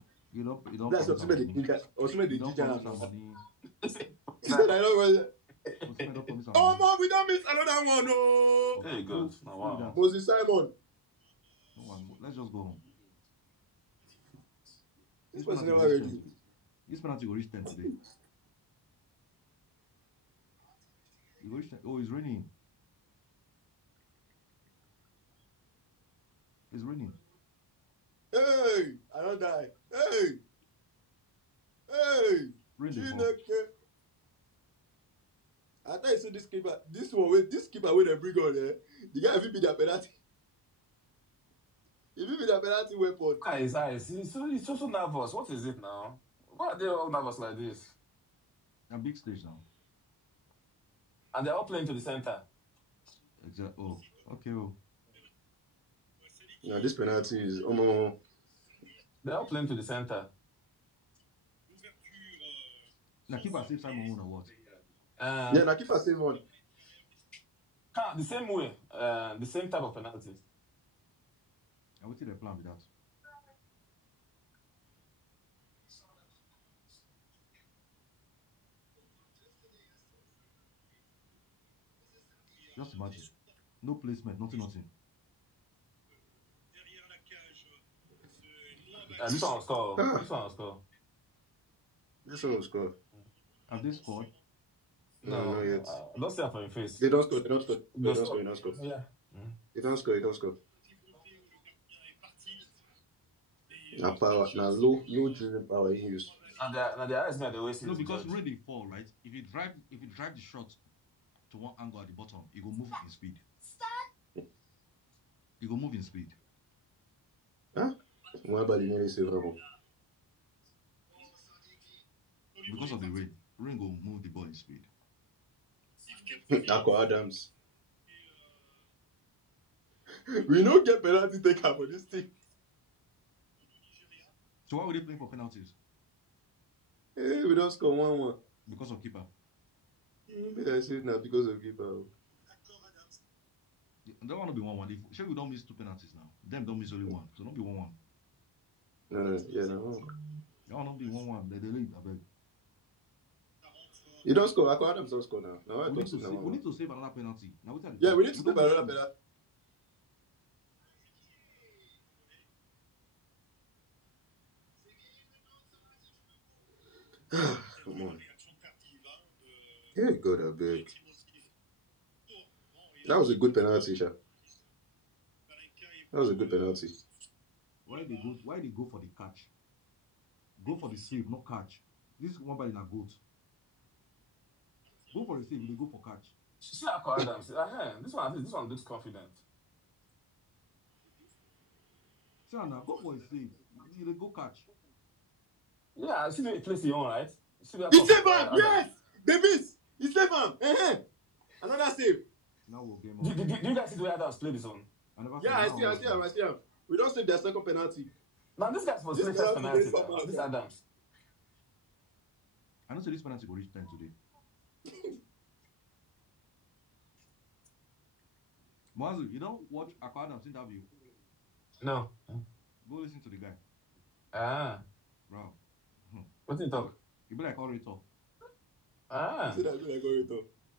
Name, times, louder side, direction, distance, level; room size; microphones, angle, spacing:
voice 1, 0.3-1.6 2.3-3.4 5.9-6.8 8.7-8.8 9.1-9.3 9.6-9.9 11.8-12.8 15.3-16.3 16.9-17.9 21.4-22.5 26.7-27.1 32.8-33.3 48.9-49.6 53.4-54.0 54.3-54.7 63.3-64.4 72.0-72.8 82.8-83.2 83.8-84.8 93.7-94.3 107.8-110.7 111.5-113.3 115.6-116.3 122.7-123.3 123.6-124.8 134.2-134.3 134.7-135.7 138.7-139.2 144.0-147.9 150.7-152.2 155.9-158.9 177.9-179.5 180.6-181.8 182.2-183.2 185.1-186.3 192.5-194.6 202.7-203.3 205.2-206.2 212.9-214.1 218.9-220.8 222.8-223.5 225.3-225.5 226.1-226.3 226.8-226.9 227.3-228.0 230.2-230.3, left 7 dB, 50° left, 0.7 m, -40 dB
voice 2, 0.9-3.0 4.4-5.3 6.5-8.8 10.0-10.7 15.5-16.2 17.8-17.9 28.3-30.4 31.9-32.5 33.0-33.7 35.9-40.0 42.2-43.4 56.6-58.1 62.1-62.8 65.5-66.4 86.9-87.0 87.3-87.5 88.5-89.5 90.0-90.2 92.3-92.9 95.3-95.9 97.0-97.8 98.0-98.6 99.8-100.5 101.3-101.4 102.0-102.1 102.5-102.6 103.7-106.5 117.7-117.9 118.2-119.7 121.2-121.3 122.6-122.7 126.1-127.5 128.1-128.2 130.1-132.2 137.2-138.3 140.3-142.0 142.7-142.8 149.1-150.4 153.8-153.9 154.1-156.5 158.0-159.1 167.3-168.3 169.0-169.2 169.5-170.8 172.3-172.4 172.8-174.1 175.6-176.9 197.9-198.8 199.2-199.6 200.0-201.0 201.6-202.2 205.4-206.5 206.9-208.0 209.1-210.5 214.9-215.2 229.6-230.4, right 3 dB, 35° right, 0.7 m, -28 dB
voice 3, 5.6-6.1 8.8-9.9 11.8-12.0 14.7-14.8 43.4-46.2 46.5-47.9 51.3-52.4 53.1-53.2 59.2-60.3 64.7-64.8 65.2-65.6 66.8-66.9 67.3-67.4 67.9-70.3 73.2-73.4 75.9-76.0 76.9-77.0 89.2-90.0 90.3-90.8 95.2-97.0 97.9-98.4 98.8-99.1 99.3-99.6 105.1-105.2 106.5-108.2 112.9-113.0 113.8-114.1 126.0-126.2 186.6-189.3 196.0-197.3 197.6-198.7 201.5-201.7 203.2-204.8 208.6-210.8 213.9-214.0 221.7-222.4 224.3-224.8 226.5-226.9 228.4-228.5 229.1-229.6, equal, 5° left, 0.5 m, -35 dB
4.0 x 2.9 x 3.7 m
wide cardioid pair, 165°, 41 cm